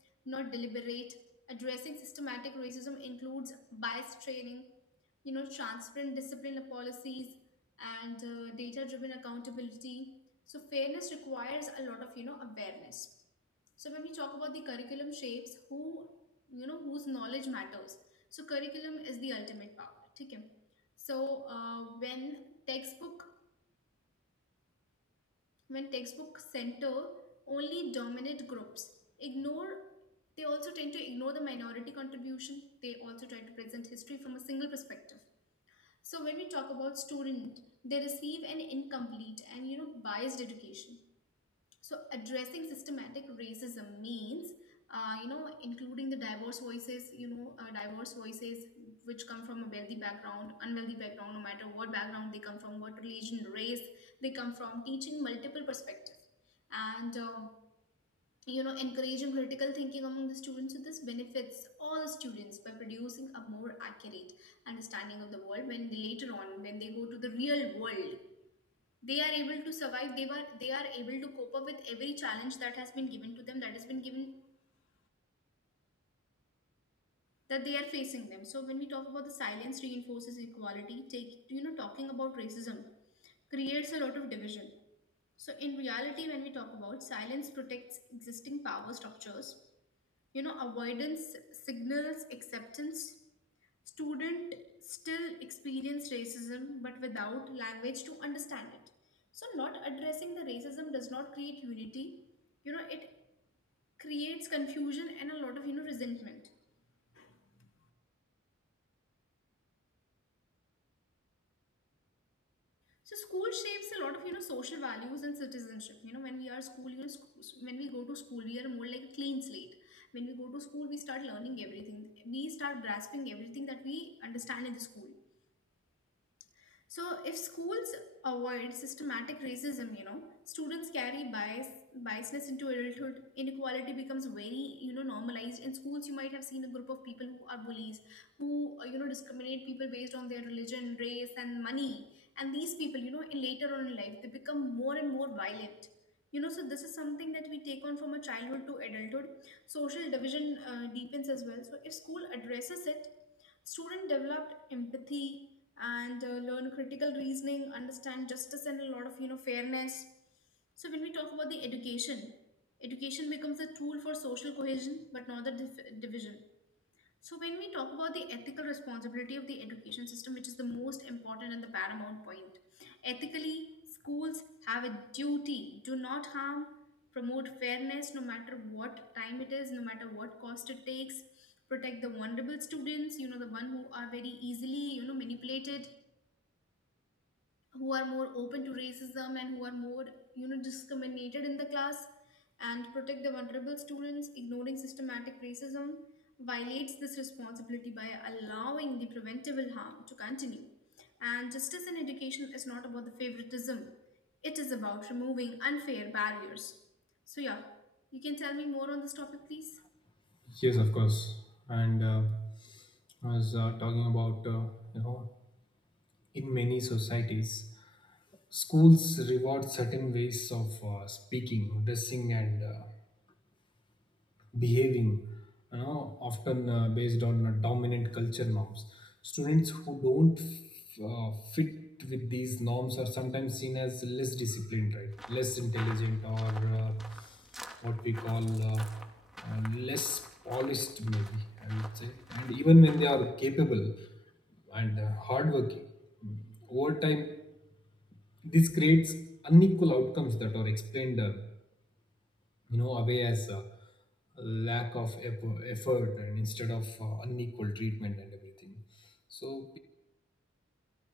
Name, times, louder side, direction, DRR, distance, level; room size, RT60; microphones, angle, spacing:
voice 1, 0.3-1.2 1.5-4.7 5.2-7.3 7.8-10.1 10.5-13.1 13.8-16.1 16.5-18.0 18.3-20.5 21.1-23.3 25.7-27.2 27.5-28.9 29.2-29.8 30.4-35.2 35.8-41.0 41.8-44.6 44.9-56.2 56.7-57.5 58.5-68.2 69.0-74.3 77.5-82.9 83.2-84.8 85.4-89.5 90.3-93.1 94.0-98.8 99.3-102.2 102.6-103.1 104.0-106.4 107.1-107.7 113.1-125.2 126.6-145.7 146.3-153.0 153.4-155.5 155.8-160.1 160.8-162.3 162.8-166.4 167.2-173.7 174.0-176.8 177.1-185.9 187.7-192.1 192.6-196.0 196.4-200.7 201.0-203.9 204.4-206.8 207.3-207.7 208.1-209.7, left 2 dB, 70° left, 6 dB, 2.7 m, -39 dB
voice 2, 210.5-211.4 211.7-212.9 213.2-215.3 216.3-218.0 218.5-222.9 224.5-225.2 225.7-237.4 237.8-238.9 239.4-244.1 244.7-245.8 246.2-247.4 248.4-251.4 252.7-253.9 254.4-259.8, left 1 dB, 25° left, 7 dB, 1.4 m, -30 dB
sound 1, 235.1-243.3, equal, ahead, 3.0 m, -49 dB
29.0 x 28.0 x 5.4 m, 0.90 s
head